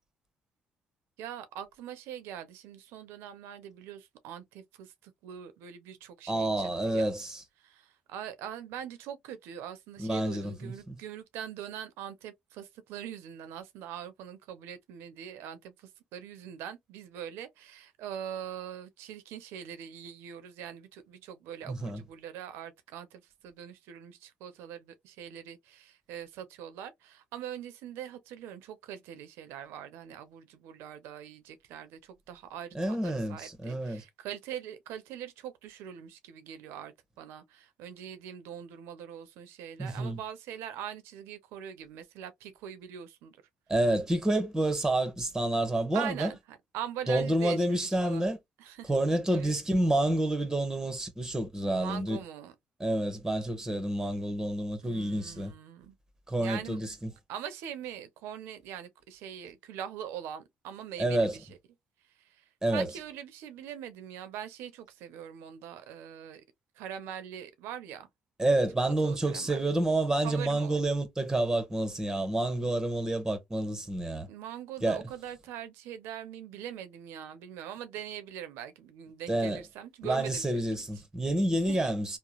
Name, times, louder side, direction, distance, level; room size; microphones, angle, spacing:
voice 1, 1.2-7.1 7.6-43.4 45.9-48.2 48.6-48.9 49.3-49.5 51.7-52.5 54.8-55.9 56.4-56.8 57.3-61.4 62.7-66.4 66.8-68.1 68.8-69.6 70.2-70.8 74.3-80.8 81.7-81.9, right 9 dB, 90° right, 0.6 m, -42 dB
voice 2, 6.3-7.4 10.0-11.0 21.7-22.0 32.7-34.0 39.8-40.2 43.7-46.3 47.1-48.4 48.9-52.2 52.8-55.5 56.3-57.1 61.0-61.4 62.6-62.9 68.4-74.3 74.8-75.0 79.3-79.6 80.0-82.2, right 1 dB, 15° right, 0.9 m, -29 dB
3.0 x 2.0 x 2.4 m
supercardioid pair, 75°, 4 cm